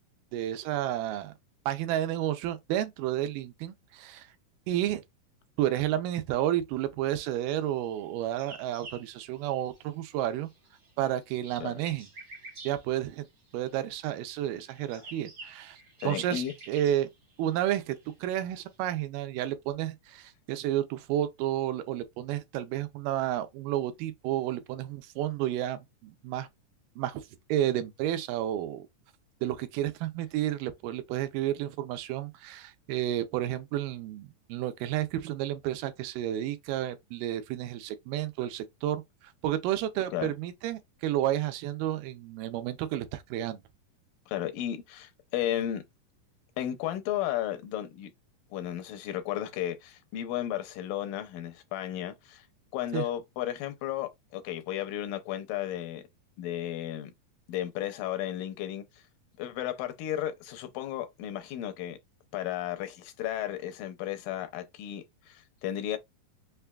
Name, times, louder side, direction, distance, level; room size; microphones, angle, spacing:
voice 1, 0.3-1.3 1.7-4.3 4.7-5.0 5.6-10.5 11.0-12.1 12.7-13.2 13.5-15.8 16.0-17.1 17.4-26.5 27.0-27.2 27.5-28.9 29.4-39.0 39.4-43.6 52.9-53.0, right 12 dB, 80° right, 2.1 m, -31 dB
sound 1, 7.9-10.1 10.4-13.9 14.5-18.8, right 2 dB, 55° right, 1.1 m, -50 dB
voice 2, 16.0-16.5 40.1-40.3 44.3-45.8 46.6-48.1 48.5-52.4 52.7-56.0 56.4-57.1 57.5-58.9 59.4-62.0 62.3-66.0, left 12 dB, 85° left, 2.3 m, -34 dB
5.6 x 2.2 x 2.2 m
omnidirectional pair, 3.9 m